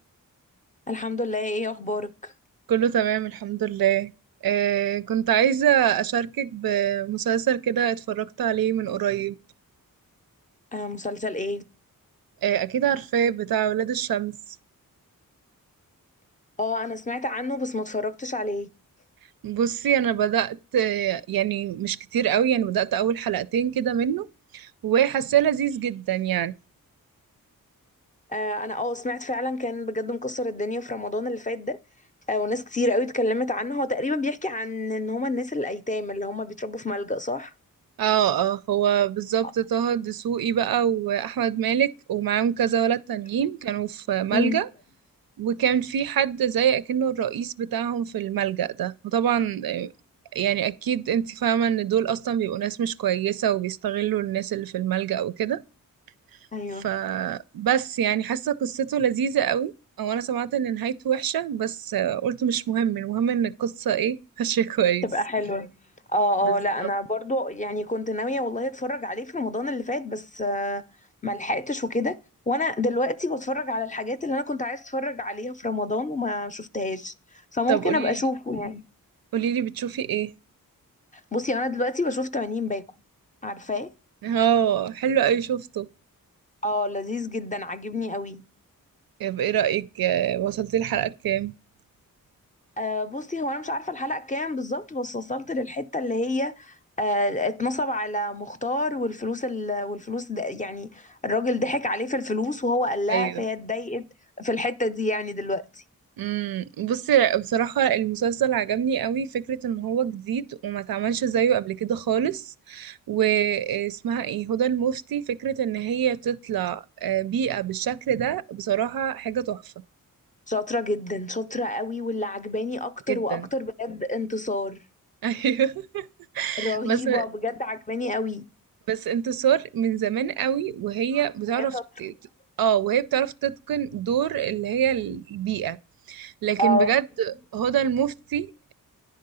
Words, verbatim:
الحمد لله. ايه اخبارك؟ كله تمام الحمد لله. آه كنت عايزة أشاركك بمسلسل كده اتفرجت عليه من قريب. آه، مسلسل ايه؟ آه أكيد عارفاه بتاع ولاد الشمس. اه، انا سمعت عنه بس ما اتفرجتش عليه. بصي أنا بدأت آه يعني مش كتير قوي، يعني بدأت أول حلقتين كده منه وحاساه لذيذ جدا يعني. آه، انا اه سمعت فعلا، كان بجد مكسر الدنيا في رمضان اللي فات ده. آه، وناس كتير قوي اتكلمت عنه. هو تقريبا بيحكي عن ان هما الناس الايتام اللي هما بيتربوا في ملجأ، صح؟ اه اه هو بالظبط طه دسوقي بقى وأحمد مالك ومعاهم كذا ولد تانيين كانوا في امم. ملجأ. وكان في حد زي اكنه الرئيس بتاعهم في الملجأ ده، وطبعا آه، يعني اكيد انت فاهمة ان دول اصلا بيبقوا ناس مش كويسة وبيستغلوا الناس اللي في الملجأ وكده. ايوه. فبس يعني حاسة قصته لذيذة قوي، او انا سمعت ان نهايته وحشة بس آه، قلت مش مهم، المهم ان القصة ايه ماشية تبقى كويس. حلوة. اه اه، لا بالظبط. انا برضو يعني كنت ناوية والله اتفرج عليه في رمضان اللي فات، بس آه ما لحقتش وكده. وانا دلوقتي بتفرج على الحاجات اللي انا كنت عايز اتفرج عليها في رمضان وما شفتهاش. طب فممكن ابقى قولي اشوفه يعني. قوليلي بتشوفي ايه؟ بصي، انا دلوقتي بشوف تمانين باكو. عارفاه؟ اه حلو قوي شفته. اه، لذيذ جدا، عاجبني قوي. يبقى ايه رأيك، آه، وصلتي الحلقة كام؟ آه بصي، هو انا مش عارفه الحلقه كام بالظبط، بس وصلت للحته اللي هي آه اتنصب على مختار، والفلوس ال... والفلوس ده يعني. الراجل ضحك عليه في الفلوس وهو قال لها، ايوه. فهي اتضايقت. في الحته دي يعني دلوقتي. امم بصي بصراحة المسلسل عجبني قوي، فكرة ان هو جديد وما اتعملش زيه قبل كده خالص. واسمها ايه، هدى المفتي، فكرة ان هي تطلع آه، بيئة بالشكل ده بصراحة حاجة تحفة. شاطره جدا، شاطره قوي، واللي عجباني اكتر جدا. واكتر بجد انتصار. ايوه. بس رهيبه بجد، عجباني قوي. بس انتصار من زمان قوي وهي هي بتعرف ت... شاطره. ت- اه وهي بتعرف تتقن دور اللي هي البيئة، لكن اه. بجد هدى المفتي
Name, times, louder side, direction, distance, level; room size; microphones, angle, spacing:
voice 1, 0.9-2.3 10.7-11.6 16.6-18.7 28.3-31.8 32.3-37.5 39.4-39.5 44.3-44.6 56.5-56.9 65.0-65.7 66.1-70.8 71.2-72.2 72.5-77.1 77.5-78.8 81.3-82.8 83.4-83.9 86.6-88.4 92.8-104.1 104.4-105.8 120.5-124.8 126.6-128.4 131.5-131.8 136.6-136.9, left 2 dB, 20° left, 0.5 m, -28 dB
voice 2, 2.7-4.1 4.4-9.4 12.4-14.4 19.4-24.3 24.5-26.5 38.0-44.7 45.4-49.9 50.3-55.6 56.8-59.7 60.0-65.1 66.4-66.5 66.8-66.9 77.7-78.2 79.3-80.3 84.2-85.9 89.2-91.5 103.1-103.4 106.2-119.6 123.1-123.5 125.2-126.1 126.3-127.2 128.9-132.1 132.6-135.8 136.1-138.7, right 9 dB, 80° right, 0.5 m, -25 dB
10.0 x 3.8 x 5.4 m
wide cardioid pair, 80°, 35 cm